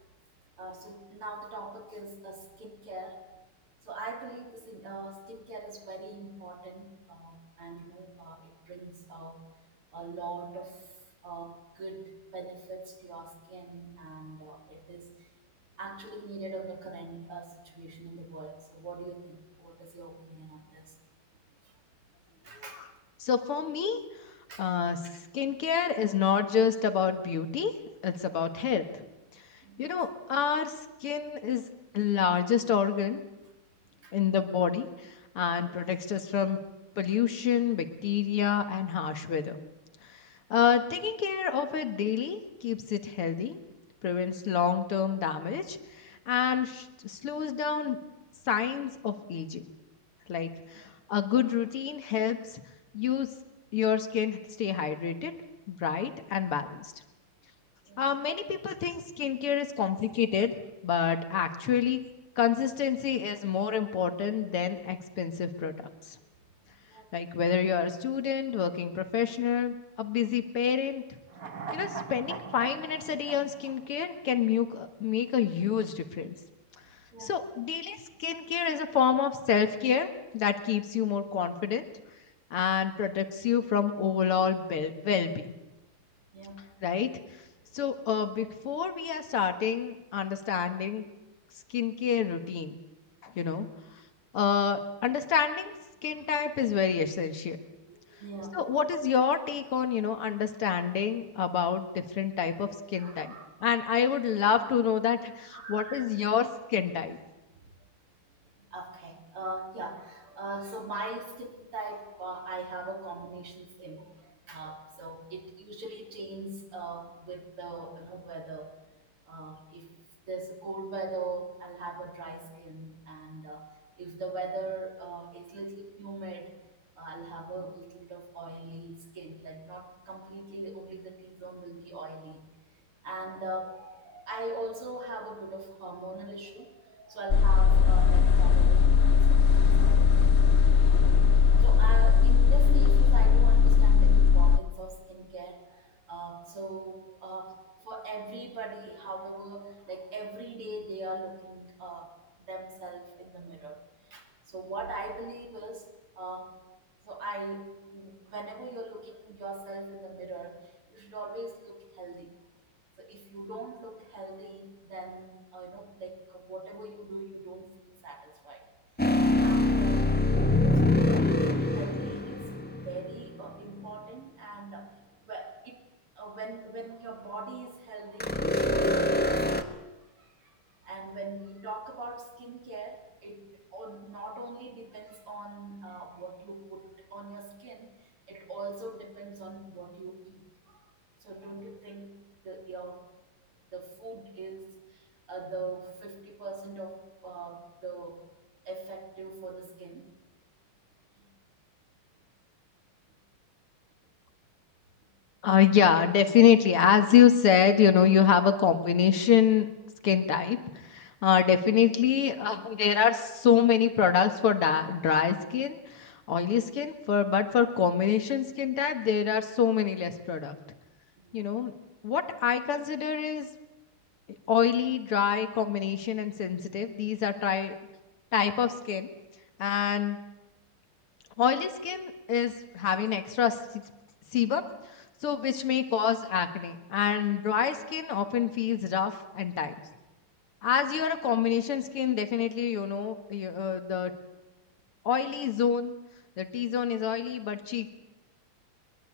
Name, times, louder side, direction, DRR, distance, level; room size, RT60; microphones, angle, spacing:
voice 1, 0.6-3.2 3.8-9.4 9.9-10.9 11.2-15.3 15.8-20.9 22.4-22.8 24.4-24.7 25.0-25.2 29.6-29.8 33.8-34.2 35.6-35.8 46.4-46.5 50.7-50.9 57.8-58.0 66.9-67.1 76.8-77.3 86.3-86.7 96.1-96.3 97.9-98.8 102.9-103.9 105.5-106.1 107.6-107.7 108.6-118.7 119.3-119.9 120.3-123.7 124.0-126.6 127.0-132.4 133.0-140.4 141.3-147.6 147.8-152.1 152.4-153.8 154.1-155.9 156.2-156.6 157.0-162.3 163.0-168.7 169.4-170.1 170.8-174.9 175.2-175.8 176.2-179.7 180.2-180.5 180.8-188.0 188.3-190.9 191.2-192.2 192.4-193.1 193.7-198.2 198.7-200.1 201.1-201.3 205.0-205.1 221.2-221.4 240.9-241.0, right 2 dB, 80° right, 3 dB, 4.3 m, -41 dB
voice 2, 23.2-24.0 24.6-25.0 25.3-27.7 28.0-28.9 29.8-30.7 31.0-31.6 31.9-33.3 34.1-36.6 37.0-39.6 40.5-43.6 44.0-45.8 46.0-48.0 48.5-49.6 50.3-52.6 52.9-53.3 53.7-55.3 55.7-56.9 58.0-60.6 60.8-62.0 62.4-65.7 67.1-71.0 71.7-76.4 77.2-81.8 82.5-85.4 86.8-87.1 87.7-91.1 91.7-92.7 93.2-93.7 94.3-95.8 96.0-97.6 98.5-103.3 103.6-107.2 205.4-209.7 210.0-220.6 221.3-221.7 222.0-223.5 224.5-227.7 228.3-229.1 229.6-230.2 231.4-233.6 234.3-234.6 234.9-239.7 240.6-244.1 245.1-246.0 246.4-247.9, left 8 dB, 80° left, 8 dB, 2.5 m, -27 dB
sound 1, 71.3-74.7 75.0-75.1, right 6 dB, 45° right, 1.7 m, -41 dB
sound 2, 137.3-144.6, left 6 dB, 50° left, 0.8 m, -19 dB
sound 3, 169.0-173.2 178.2-179.6, left 2 dB, 5° left, 0.9 m, -25 dB
22.0 x 22.0 x 8.5 m, 1.0 s
omnidirectional pair, 2.4 m